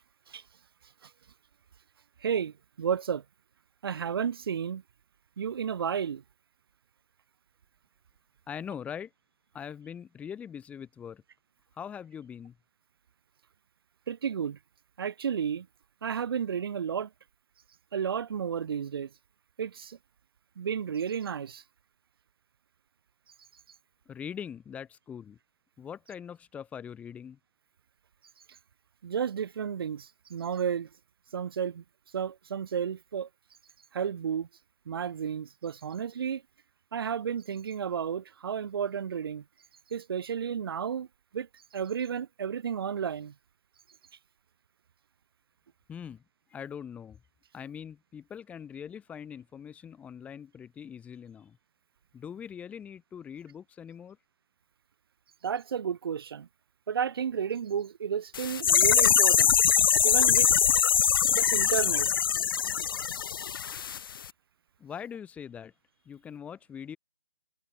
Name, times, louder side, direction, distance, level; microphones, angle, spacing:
voice 1, 2.2-3.2 3.8-4.8 5.4-6.2 14.1-14.6 15.0-15.7 16.0-17.1 17.9-19.1 19.6-20.0 20.6-21.6 29.0-30.9 31.3-31.8 32.1-33.3 33.9-34.5 34.9-36.4 36.9-39.4 39.9-41.1 41.3-41.5 41.7-43.3 55.4-56.5 56.9-59.5 60.0-60.5 61.3-62.1, right 7 dB, 45° right, 4.3 m, -32 dB
voice 2, 8.5-9.1 9.5-11.2 11.8-12.6 24.1-25.4 25.8-27.4 45.9-46.2 46.5-47.2 47.5-51.6 52.1-54.2 64.8-65.7 66.1-67.0, left 8 dB, 10° left, 5.9 m, -42 dB
sound 1, 58.3-64.0 64.2-64.3, left 8 dB, 40° left, 2.0 m, -23 dB
figure-of-eight pair, 155°, 18 cm